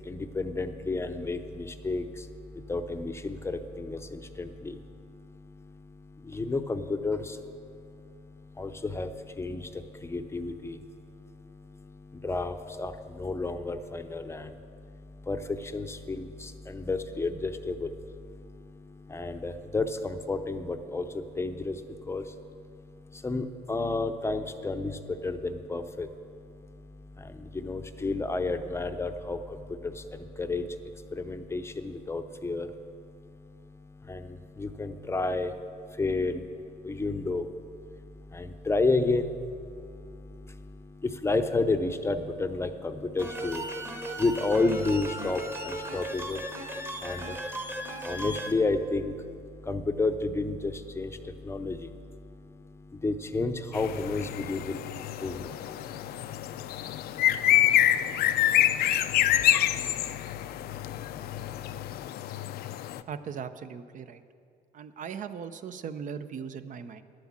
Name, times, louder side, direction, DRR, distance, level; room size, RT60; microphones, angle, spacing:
voice 1, 0.0-62.1, left 3 dB, 15° left, 8 dB, 0.6 m, -33 dB
sound 1, 43.2-48.5, right 1 dB, 15° right, 1.1 m, -36 dB
sound 2, 53.7-63.0, left 12 dB, 65° left, 0.4 m, -27 dB
voice 2, 63.1-64.2 64.7-67.0, right 7 dB, 50° right, 11 dB, 0.6 m, -38 dB
11.0 x 7.7 x 7.4 m, 2.3 s
cardioid pair, 110°, 17 cm